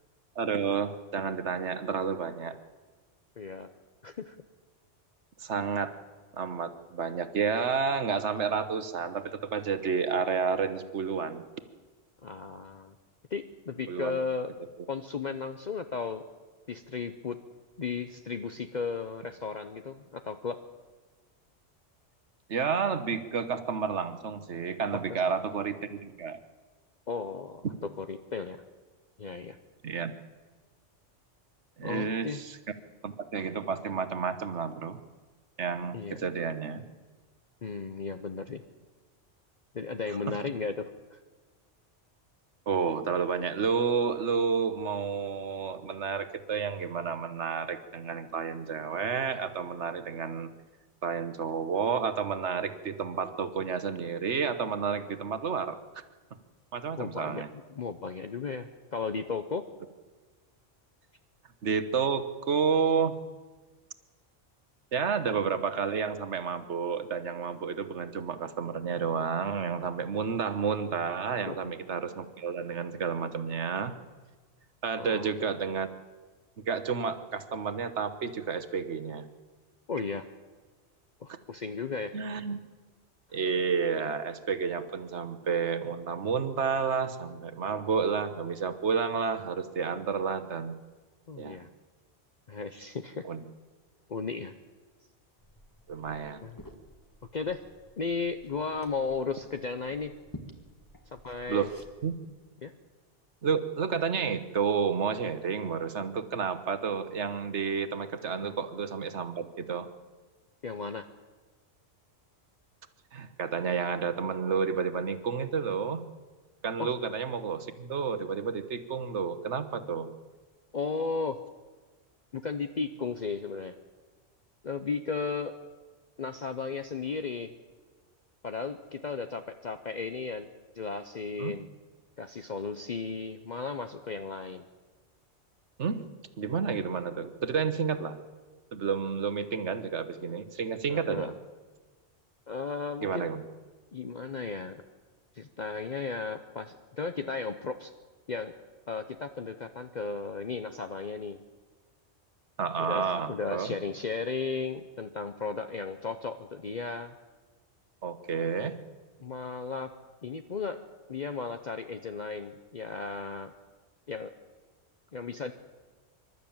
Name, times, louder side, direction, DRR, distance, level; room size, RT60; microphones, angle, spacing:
voice 1, 0.3-2.6 5.4-5.9 6.3-11.4 13.9-14.2 22.5-26.4 29.8-30.1 31.8-32.6 33.0-35.0 35.6-36.8 40.3-40.4 42.7-50.5 51.0-55.8 56.7-57.5 61.6-63.1 64.9-74.0 74.8-75.9 76.7-79.3 82.1-82.6 83.3-90.8 91.4-91.6 93.2-93.4 95.9-96.4 101.5-101.7 102.0-102.1 103.4-109.9 113.1-116.0 116.6-120.1 131.4-131.5 135.8-136.0 136.4-138.2 138.7-141.3 143.0-143.4 152.6-153.7 158.0-158.8, right 6 dB, 70° right, 10 dB, 1.4 m, -30 dB
voice 2, 3.4-3.7 4.0-4.4 12.2-12.9 13.3-14.5 14.9-16.2 16.7-17.4 17.8-20.6 24.9-25.0 27.1-27.6 28.0-28.6 29.2-29.6 31.8-32.4 35.9-36.2 37.6-38.6 39.7-41.2 57.0-57.4 57.8-59.6 71.5-71.7 75.0-75.3 79.9-80.2 81.2-82.1 91.3-91.7 92.5-93.2 94.1-94.5 96.4-96.6 97.3-97.6 98.0-100.1 101.1-101.7 102.6-102.7 108.4-108.6 110.6-111.1 116.8-116.9 120.7-121.4 122.3-123.7 124.6-125.5 126.2-127.5 128.4-130.5 130.7-131.7 132.2-134.6 140.9-141.4 142.5-143.3 143.9-144.8 145.3-147.9 148.3-148.5 148.9-151.4 152.8-157.1 159.2-159.9 160.2-160.8 161.1-163.5 164.1-164.3 165.1-165.5, left 5 dB, 45° left, 8 dB, 0.8 m, -35 dB
Liquid, 95.4-102.2, left 1 dB, 15° left, 1.7 m, -52 dB
25.5 x 12.5 x 8.8 m, 1.4 s
omnidirectional pair, 1.2 m